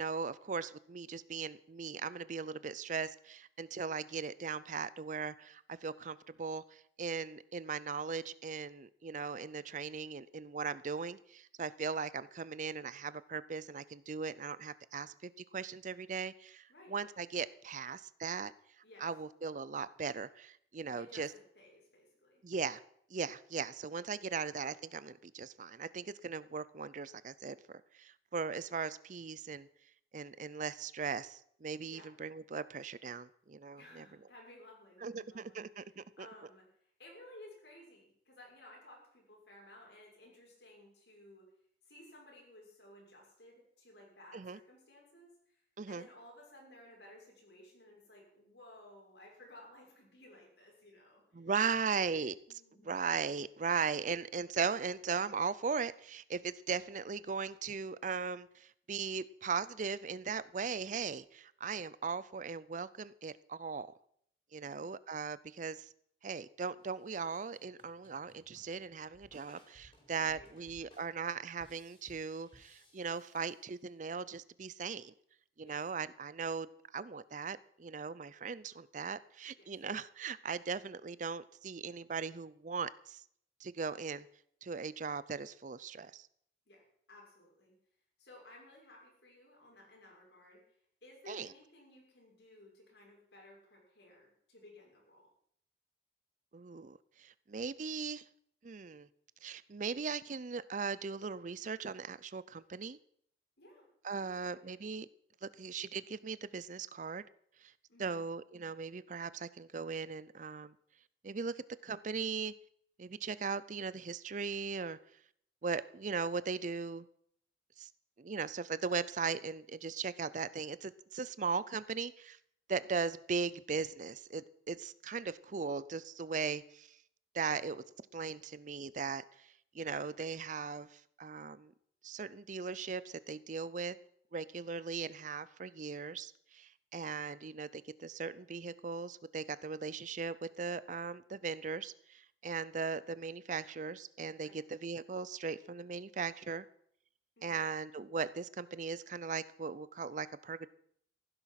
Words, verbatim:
know, of course, with me just being me, I'm gonna be a little bit stressed until I get it down pat to where I feel comfortable in in my knowledge and, you know, in the training and in what I'm doing. So I feel like I'm coming in and I have a purpose and I can do it and I don't have to ask fifty questions every day. Once I get past that, I will feel a lot better, you know, just yeah. Yeah, yeah. So once I get out of that, I think I'm going to be just fine. I think it's going to work wonders, like I said, for for as far as peace and and and less stress. Maybe even bring my blood pressure down. You know, never know. Mhm. Mhm. Right. Right. Right. And and so and so I'm all for it. If it's definitely going to um be positive in that way, hey, I am all for and welcome it all. You know, uh because hey, don't don't we all in aren't we all interested in having a job that we are not having to, you know, fight tooth and nail just to be sane. You know, I I know I want that, you know, my friends want that, you know. I definitely don't see anybody who wants to go in to a job that is full of stress. Thanks. Ooh, maybe, hmm, maybe I can uh, do a little research on the actual company. Uh, maybe look, she did give me the business card, so you know, maybe perhaps I can go in and um, maybe look at the company, maybe check out the you know the history or what you know what they do s- you know, stuff like the website and, and just check out that thing. It's a it's a small company that does big business. It it's kind of cool just the way that it was explained to me that, you know, they have um, certain dealerships that they deal with regularly and have for years. And, you know, they get the certain vehicles, what they got the relationship with the um, the vendors and the the manufacturers, and they get the vehicles straight from the manufacturer and what this company is kind of like what we'll call like a purga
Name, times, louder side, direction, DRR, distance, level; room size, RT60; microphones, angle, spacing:
voice 1, 0.0-18.5 19.0-21.3 22.4-22.8 23.1-29.7 30.1-34.0 35.0-36.3 44.3-44.6 45.8-46.0 51.3-52.4 52.9-63.9 64.5-65.9 66.2-75.1 75.6-76.7 76.9-83.2 83.6-84.3 84.6-86.3 91.3-91.5 96.5-98.2 98.6-99.1 99.4-103.0 104.0-105.1 105.4-107.2 108.0-110.7 111.2-112.5 113.0-115.0 115.6-117.1 117.8-117.9 118.2-122.4 122.7-126.9 127.3-127.8 128.1-129.5 129.7-131.7 132.0-134.0 134.3-146.6 147.4-150.7, right 5 dB, 45° right, 17 dB, 0.5 m, -38 dB
voice 2, 20.8-22.4 31.8-32.1 33.7-41.5 41.8-52.2 52.5-53.0 64.6-64.9 70.2-70.7 75.6-75.8 79.5-79.8 86.7-87.8 88.2-90.6 91.0-95.3 103.6-103.9 104.1-104.8 107.9-108.2 144.4-144.6 147.4-147.6, left 1 dB, 75° left, -1 dB, 6.5 m, -57 dB
sound 1, 66.8-74.2, left 1 dB, 30° left, 4.7 m, -64 dB
15.0 x 12.0 x 5.8 m, 0.65 s
head